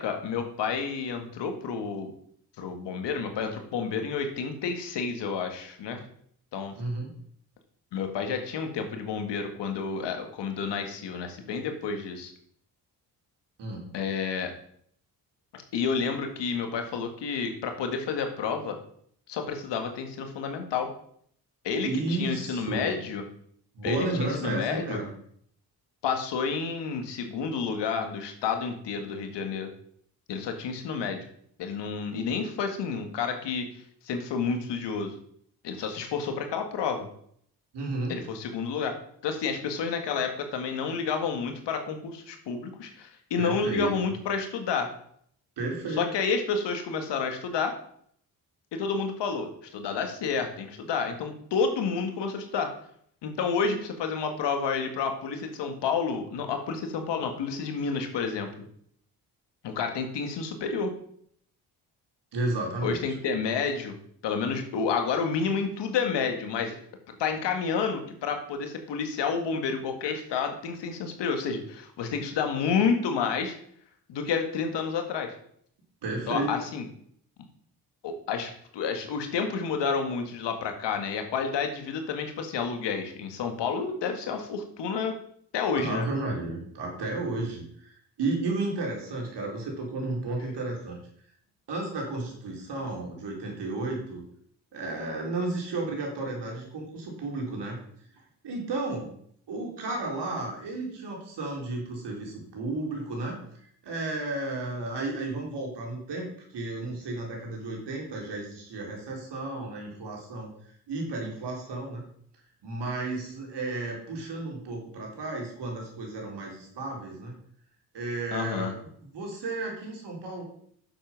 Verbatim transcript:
Ca- Meu pai entrou pro, pro bombeiro, meu pai entrou pro bombeiro em oitenta e seis, eu acho, né? Então, Uhum. meu pai já tinha um tempo de bombeiro quando eu, eh, quando eu nasci, eu nasci bem depois disso. Hum. É, e eu lembro que meu pai falou que para poder fazer a prova só precisava ter ensino fundamental. Ele que tinha o ensino Isso. médio, Boa ele que tinha lembrança ensino essa, hein, médio, cara? passou em segundo lugar do estado inteiro do Rio de Janeiro. Ele só tinha ensino médio. Ele não, e nem foi assim, um cara que sempre foi muito estudioso. Ele só se esforçou para aquela prova. Ele Uhum. foi o segundo lugar. Então, assim, as pessoas naquela época também não ligavam muito para concursos públicos e não ligavam Perfeito. muito para estudar. Só que Perfeito. aí as pessoas começaram a estudar e todo mundo falou: estudar dá certo, tem que estudar. Então todo mundo começou a estudar. Então hoje, pra você fazer uma prova ali para a Polícia de São Paulo, não, a Polícia de São Paulo não, a Polícia de Minas, por exemplo, o cara tem que ter ensino superior. Hoje tem que Exatamente. ter médio, pelo menos o- agora o mínimo em tudo é médio, mas tá encaminhando que para poder ser policial ou bombeiro em qualquer estado tem que ser ensino superior. Ou seja, você tem que estudar muito mais do que há trinta anos atrás. Então, Perfeito. assim, as- as- os tempos mudaram muito de lá pra cá, né? E a qualidade de vida também, tipo assim, aluguéis. Em São Paulo deve ser uma fortuna até hoje, né? Ave Maria. Até hoje. E, e o interessante, cara, você tocou num ponto interessante. Antes da Constituição de oitenta e oito, eh, não existia obrigatoriedade de concurso público, né? Então, o cara lá, ele tinha a opção de ir para o serviço público, né? É, aí, aí vamos voltar no tempo, porque eu não sei, na década de oitenta já existia recessão, né? Inflação, hiperinflação, né? Mas é, puxando um pouco para trás, quando as coisas eram mais estáveis, né? É, Aham. você aqui em São Paulo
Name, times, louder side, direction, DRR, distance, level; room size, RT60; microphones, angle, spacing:
voice 1, 0.0-2.1 2.6-6.0 6.5-6.8 7.9-12.3 13.9-14.5 15.5-18.8 19.3-20.9 21.6-23.2 23.8-25.0 26.0-29.7 30.3-31.2 31.6-33.7 34.0-35.1 35.6-37.1 38.1-39.0 39.2-44.9 45.9-47.7 48.7-52.7 53.2-58.7 59.6-60.9 62.8-64.0 64.2-66.8 67.1-73.6 74.1-75.3 76.3-76.9 78.0-85.1 85.5-86.1 118.3-118.7, left 5 dB, 85° left, 5 dB, 1.9 m, -30 dB
voice 2, 6.8-7.1 13.6-13.8 21.8-23.0 23.7-25.1 37.7-38.2 43.4-43.9 45.6-46.1 62.3-63.0 76.0-76.6 85.8-91.0 91.7-94.2 94.7-97.8 98.4-99.1 99.5-110.5 110.9-112.0 112.6-117.3 117.9-118.7 119.0-120.5, right 2 dB, 75° right, 0 dB, 4.0 m, -33 dB
8.8 x 7.5 x 5.9 m, 0.64 s
cardioid pair, 60°, 41 cm